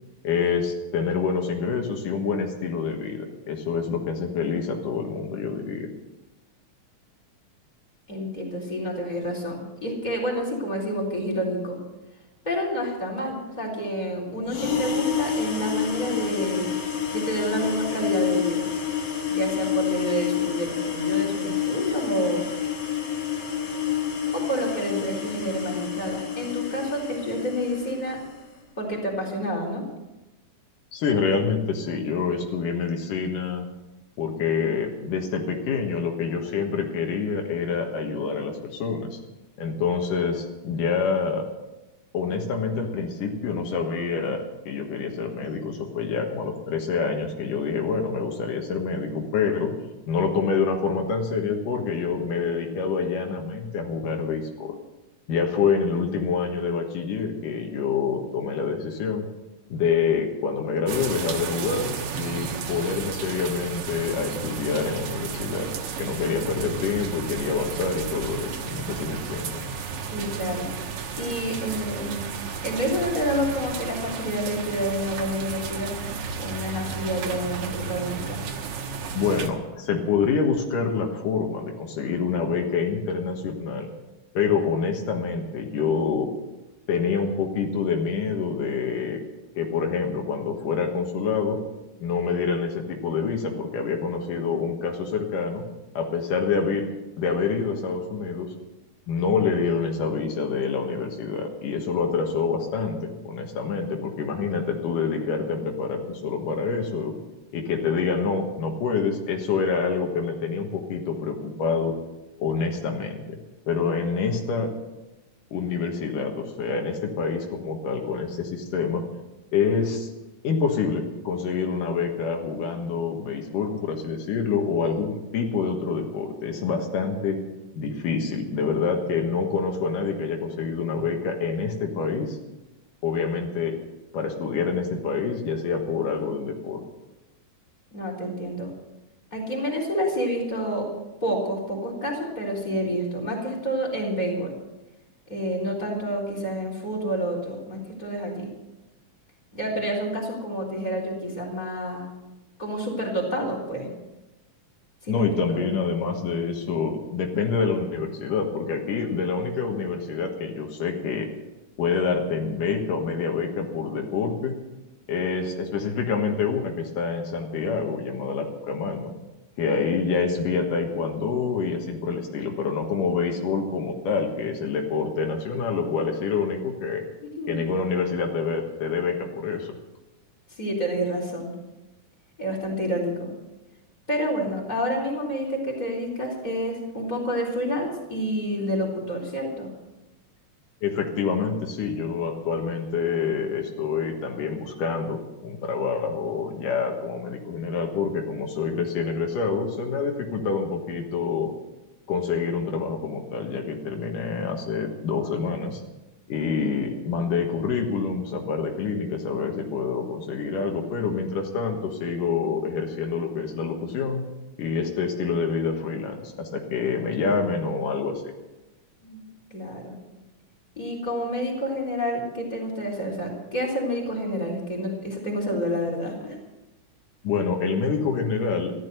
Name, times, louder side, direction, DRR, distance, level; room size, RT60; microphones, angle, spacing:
voice 1, 0.2-5.9 30.9-33.7 34.2-39.2 39.6-41.4 42.1-49.7 50.1-54.8 55.3-59.3 59.7-65.7 66.0-69.6 79.1-83.9 84.3-86.3 86.9-89.2 89.6-91.6 92.0-95.7 95.9-96.9 97.2-98.5 99.1-107.1 107.5-111.9 112.4-113.4 113.7-114.7 115.5-119.0 119.5-120.1 120.4-127.4 127.7-132.4 133.0-133.8 134.1-136.8 155.1-161.3 161.8-164.5 165.1-169.1 169.6-177.0 177.5-179.7 190.8-201.5 202.1-205.8 206.3-214.2 214.6-218.1 227.2-228.7, left 5 dB, 85° left, 2 dB, 3.1 m, -27 dB
voice 2, 8.1-11.8 12.4-16.7 17.1-18.7 19.3-22.5 24.3-28.2 28.8-29.8 70.1-70.7 71.2-72.3 72.6-76.0 76.4-78.5 137.9-138.7 139.3-140.9 141.2-144.5 145.3-148.5 149.5-152.1 152.6-153.9 155.0-155.4 177.2-177.7 180.5-181.5 182.4-183.3 184.1-189.7 219.0-220.0 220.8-226.4, equal, 15° left, -3 dB, 3.8 m, -28 dB
sound 1, 14.4-28.4, left 8 dB, 70° left, 3.4 m, -28 dB
sound 2, 60.9-79.5, right 5 dB, 70° right, 2.6 m, -33 dB
14.0 x 12.0 x 6.8 m, 1.0 s
omnidirectional pair, 3.7 m